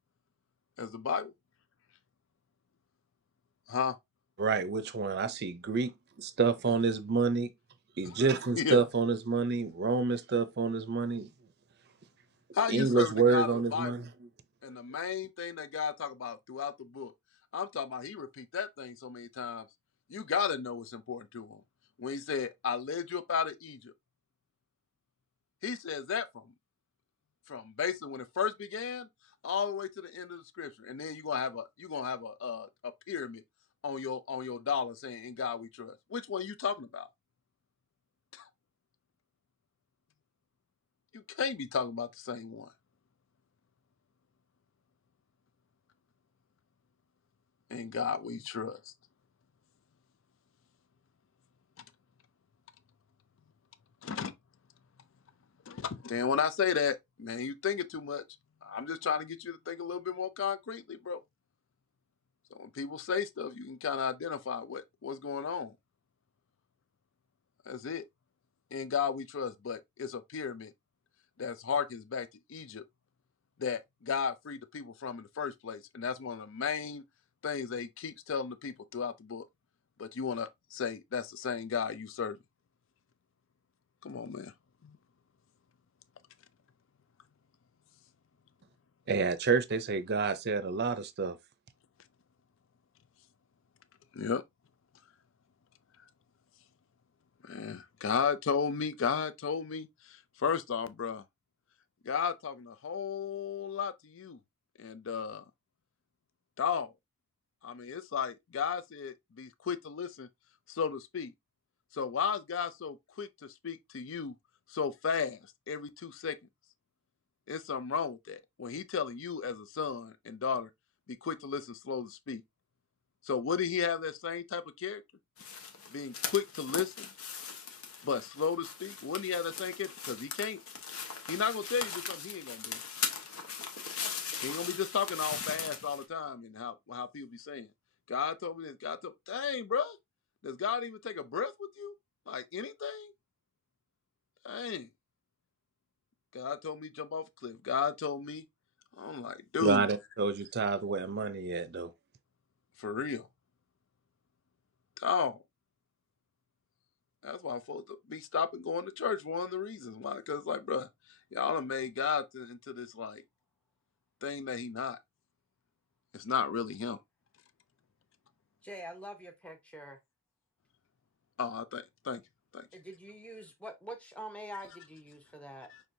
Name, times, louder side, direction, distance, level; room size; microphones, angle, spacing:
voice 1, 0.8-1.3 3.7-3.9 8.0-8.2 8.6-8.9 12.5-14.0 14.6-17.1 17.5-19.7 20.1-21.6 22.0-23.9 25.6-26.4 27.5-29.1 29.4-33.4 33.8-37.1 38.3-38.5 41.1-42.7 47.7-48.9 54.0-54.3 55.7-58.2 58.6-61.2 62.5-65.7 67.7-68.0 68.7-70.7 71.4-72.8 73.6-77.0 77.4-79.5 80.0-82.4 84.0-84.5 84.8-84.9 94.1-94.4 97.4-101.2 102.0-104.4 104.8-105.4 106.6-106.9 107.6-110.3 110.7-111.3 111.9-114.3 114.7-115.4 115.7-116.4 117.5-120.7 121.2-122.4 123.2-125.0 125.9-127.1 128.0-130.6 131.3-132.8 134.4-137.7 138.1-140.0 140.4-141.9 142.3-143.1 144.4-144.9 146.3-148.4 149.0-149.9 152.8-153.3 155.0-155.4 157.2-160.9 161.3-163.2 164.2-165.0 166.1-167.0 171.4-172.2 172.5-172.7 175.7-175.8, left 6 dB, 60° left, 0.4 m, -34 dB
voice 2, 4.4-5.9 6.2-7.5 8.0-11.3 12.7-14.0 89.1-91.4 149.6-151.9, right 4 dB, 50° right, 0.5 m, -28 dB
sound 1, 125.4-136.0, left 6 dB, 85° left, 1.1 m, -39 dB
voice 3, 168.6-170.0 172.7-175.7, equal, 5° left, 0.7 m, -45 dB
6.2 x 3.3 x 2.6 m
head